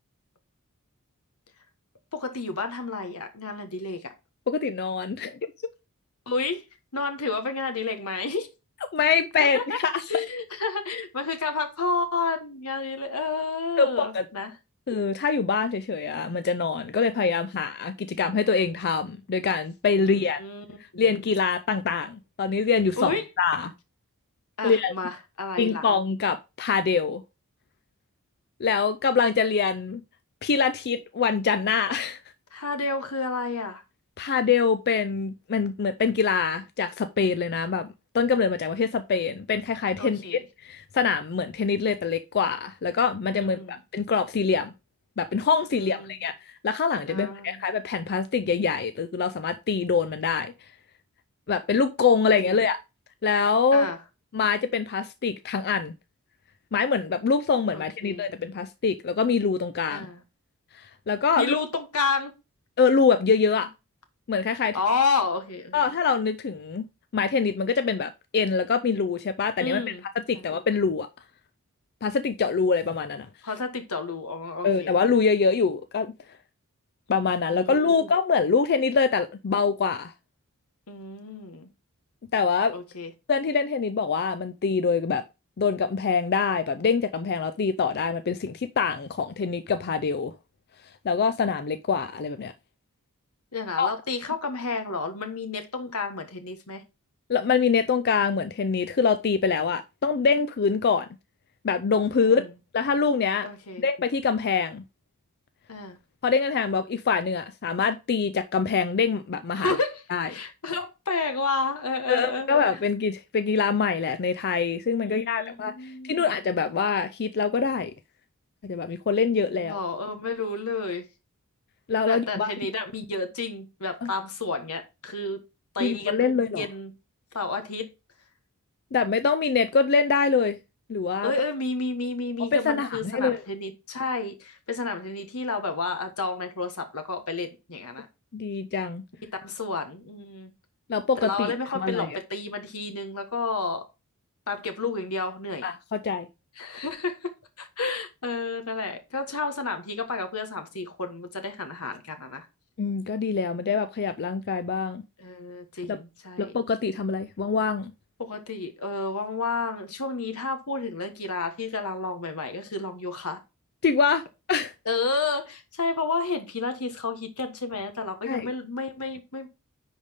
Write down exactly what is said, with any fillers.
ปกติอยู่บ้านทำไรอะงานอดิเรกอะปกตินอน อุ๊ยนอนถือว่าเป็นงานอดิเรกไหม ไม่เป็นค่ะ มันคือการพักผ่อนงานอดิเรกเอคือปอกตินะคือถ้าอยู่บ้านเฉยๆอ่ะมันจะนอนก็เลยพยายามหากิจกรรมให้ตัวเองทำโดยการไปเรียนเรียนกีฬาต่างๆ ตอนนี้เรียนอยู่สองกีฬาเรียนมาอะไรปิงปองกับพาเดลแล้วกำลังจะเรียนพิลาทิสวันจันทร์หน้าพาเดลคืออะไรอ่ะพาเดลเป็นมันเหมือนเป็นกีฬาจากสเปนเลยนะแบบต้นกำเนิดมาจากประเทศสเปนเป็นคล้ายๆเทนนิสสนามเหมือนเทนนิสเลยแต่เล็กกว่าแล้วก็มันจะเหมือนแบบเป็นกรอบสี่เหลี่ยมแบบเป็นห้องสี่เหลี่ยมอะไรเงี้ยแล้วข้างหลังจะเป็นคล้ายๆแบบแผ่นพลาสติกใหญ่ๆคือเราสามารถตีโดนมันได้แบบเป็นลูกกงอะไรเงี้ยเลยอะแล้วไม้จะเป็นพลาสติกทั้งอันไม้เหมือนแบบรูปทรงเหมือนไม้เทนนิสเลยแต่เป็นพลาสติกแล้วก็มีรูตรงกลางแล้วก็มีรูตรงกลางเออรูแบบเยอะๆอะเหมือนคล้ายๆอ๋อโอเคก็ถ้าเรานึกถึงไม้เทนนิสมันก็จะเป็นแบบเอ็นแล้วก็มีรูใช่ปะแต่นี้มันเป็นพลาสติกแต่ว่าเป็นรูอะพลาสติกเจาะรูอะไรประมาณนั้นอะพลาสติกเจาะรูอ๋อเออแต่ว่ารูเยอะๆอยู่ก็ประมาณนั้นแล้วก็ลูกก็เหมือนลูกเทนนิสเลยแต่เบากว่าอืมแต่ว่าเพื่อนที่เล่นเทนนิสบอกว่ามันตีโดยแบบโดนกำแพงได้แบบเด้งจากกำแพงแล้วตีต่อได้มันเป็นสิ่งที่ต่างของเทนนิสกับพาเดลแล้วก็สนามเล็กกว่าอะไรแบบเนี้ยอย่างนั้นเราตีเข้ากำแพงเหรอมันมีเน็ตตรงกลางเหมือนเทนนิสไหมแล้วมันมีเน็ตตรงกลางเหมือนเทนนิสคือเราตีไปแล้วอะต้องเด้งพื้นก่อนแบบลงพื้นแล้วถ้าลูกเนี้ยเด้งไปที่กำแพงพอเด้งกำแพงแบบอีกฝ่ายหนึ่งอะสามารถตีจากกำแพงเด้งแบบมาหาได้แปลกว่ะเออเออก็แบบเป็นกีเป็นกีฬาใหม่แหละในไทยซึ่งมันก็ยากแต่ว่าที่นู่นอาจจะแบบว่าฮิตแล้วก็ได้อาจจะแบบมีคนเล่นเยอะแล้วอ๋อเออไม่รู้เลยแล้วแต่เทนนิสมีเยอะจริงแบบตามสวนเงี้ยคือตีกันเล่นเลยเย็นเสาร์อาทิตย์แบบไม่ต้องมีเน็ตก็เล่นได้เลยหรือว่าเออเออมีมีมีมีมีเป็นสนามคือสนามเทนนิสใช่เป็นสนามเทนนิสที่เราแบบว่าจองในโทรศัพท์แล้วก็ไปเล่นอย่างนั้นนะดีจังมีตามสวนอืมแล้วปกติเราเล่นไม่ค่อยเป็นหรอกไปตีมันทีนึงแล้วก็ตามเก็บลูกอย่างเดียวเหนื่อยอ่ะเข้าใจเออนั่นแหละก็เช่าสนามทีก็ไปกับเพื่อนสามสี่คนมันจะได้หันอาหารกันนะนะอืมก็ดีแล้วมันได้แบบขยับร่างกายบ้างเออจริงใช่แล้วปกติทำอะไรว่างๆปกติเออว่างๆช่วงนี้ถ้าพูดถึงเรื่องกีฬาที่กำลังลองใหม่ๆก็คือลองโยคะจริงวะเออใช่เพราะว่าเห็นพิลาทิสเขาฮิตกันใช่ไหมแต่เราก็ยังไม่ไม่ไม่ไม่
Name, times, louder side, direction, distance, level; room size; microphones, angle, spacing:
voice 1, 2.1-4.1 6.3-6.6 6.9-8.5 9.4-9.8 10.1-14.5 20.0-21.1 23.0-23.2 24.6-25.9 32.5-33.8 40.0-40.4 43.4-43.8 45.7-46.1 47.0-47.6 52.4-52.6 53.7-54.0 57.7-58.3 59.9-60.2 61.4-62.3 64.7-65.8 69.6-70.0 70.3-70.5 73.4-74.9 77.5-78.1 80.9-81.7 82.7-83.1 93.5-96.8 102.2-102.5 103.4-103.9 105.7-106.0 109.6-112.5 114.9-116.4 119.5-121.1 122.1-125.4 125.7-126.9 127.3-127.9 131.2-138.1 139.2-140.5 141.2-143.9 144.5-145.6 146.6-147.3 147.6-152.5 155.2-156.5 158.2-163.4 164.8-169.5, left 4 dB, 85° left, 1.4 m, -31 dB
voice 2, 4.5-5.4 8.9-10.0 13.8-14.2 14.9-20.4 21.0-23.7 24.6-24.9 25.6-27.2 28.6-30.0 30.4-32.2 34.2-37.9 38.1-44.7 45.2-46.3 46.6-50.5 51.5-52.8 53.2-53.9 54.3-55.9 56.7-60.1 60.7-61.6 62.8-63.7 64.3-64.8 65.7-66.8 67.1-69.8 70.3-71.1 72.0-73.3 74.6-76.1 77.1-80.1 82.3-82.8 83.3-85.2 85.6-90.3 91.0-92.5 93.8-93.9 97.3-101.1 101.6-102.4 102.7-103.5 103.8-104.8 106.2-109.8 110.1-110.3 112.1-117.9 118.6-119.8 121.9-122.5 124.0-124.1 125.8-126.7 128.9-130.6 130.9-131.3 132.5-133.4 138.3-139.0 140.9-142.1 145.6-146.3 152.8-155.0 155.9-156.0 156.4-157.9 163.8-164.2 164.5-164.7 168.3-168.5, left 5 dB, 50° left, 0.4 m, -24 dB
10.0 x 4.0 x 3.6 m
head